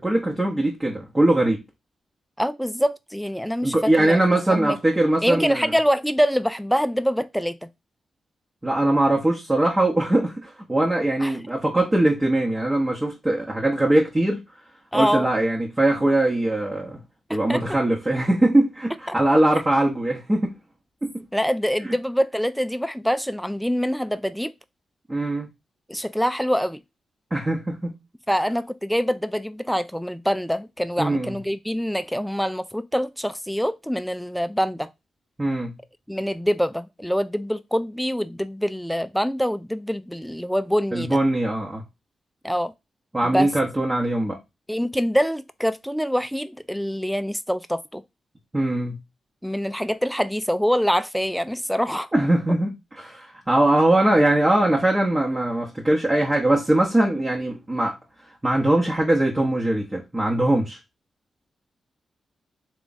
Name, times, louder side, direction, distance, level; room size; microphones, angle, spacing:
voice 1, 0.0-1.6 3.6-5.7 8.6-14.4 14.9-17.0 17.3-20.5 21.0-21.1 21.8-21.9 25.1-25.5 27.3-27.9 31.0-31.4 35.4-35.7 40.9-41.8 43.1-44.4 48.5-49.0 52.1-57.9 58.4-60.8, right 1 dB, 20° right, 1.0 m, -21 dB
voice 2, 2.4-4.2 4.5-4.8 5.2-7.7 11.2-11.4 14.9-15.3 17.3-17.6 19.1-19.2 21.3-24.5 25.9-26.8 28.3-34.9 36.1-41.1 42.4-42.7 43.2-43.5 44.7-48.0 49.4-52.1, equal, ahead, 0.4 m, -25 dB
3.4 x 2.4 x 3.9 m
cardioid pair, 65°, 0 cm